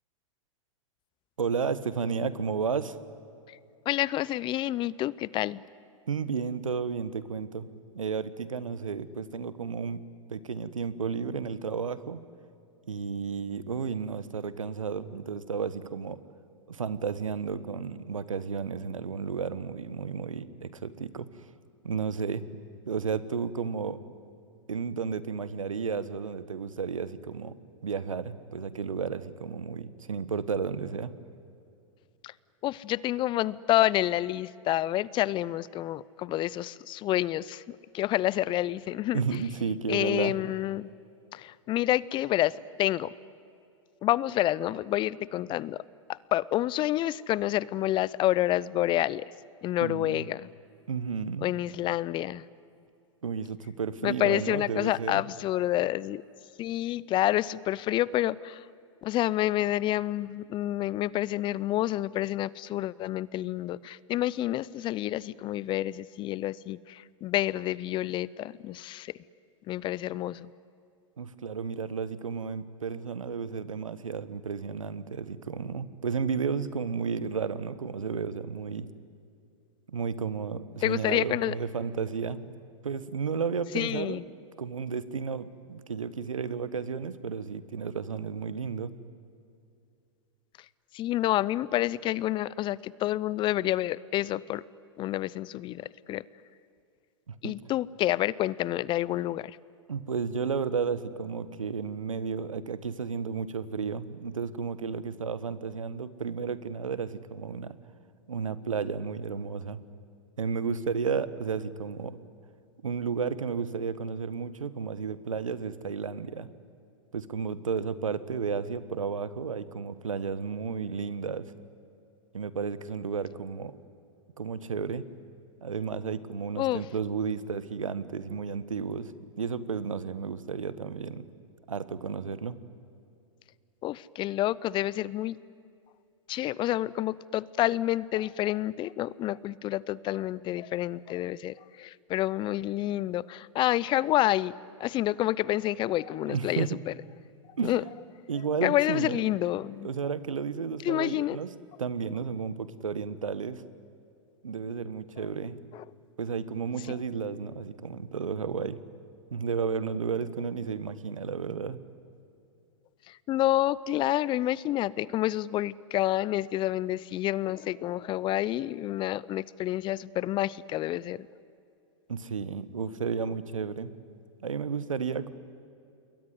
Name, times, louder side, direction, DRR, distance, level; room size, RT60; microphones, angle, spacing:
voice 1, 1.4-3.0 6.1-7.7 7.9-10.0 10.3-12.2 12.9-16.2 16.7-21.3 21.8-22.5 22.8-24.0 24.7-27.5 27.8-31.2 39.1-40.3 49.8-50.3 50.9-51.5 53.2-55.2 71.2-78.9 79.9-82.4 82.8-84.2 84.6-89.0 97.3-97.6 99.9-107.8 108.3-109.8 110.4-112.2 112.8-116.5 117.1-121.5 122.3-123.8 124.4-125.1 125.6-131.3 131.7-132.6 146.3-146.8 147.6-147.7 148.3-149.2 149.8-151.5 151.8-153.6 154.4-155.6 156.2-158.8 159.3-161.8 172.1-173.9 174.4-175.3, right 6 dB, 85° right, 15 dB, 1.3 m, -32 dB
voice 2, 3.9-5.6 32.2-32.3 32.6-39.2 39.9-40.9 41.3-43.1 44.0-45.8 46.1-49.2 49.6-50.5 51.4-52.4 54.0-56.2 56.6-58.6 59.0-69.2 69.7-70.5 80.8-81.5 83.7-84.2 90.9-94.6 95.0-96.2 97.4-99.6 126.6-126.8 133.8-135.4 136.3-144.5 144.8-146.9 147.6-147.8 148.6-149.9 150.8-151.4 155.7-155.8 156.9-157.0 163.1-171.3, left 14 dB, 30° left, 22 dB, 0.6 m, -28 dB
28.5 x 22.0 x 9.6 m, 2.6 s
hypercardioid pair, 105°, 17 cm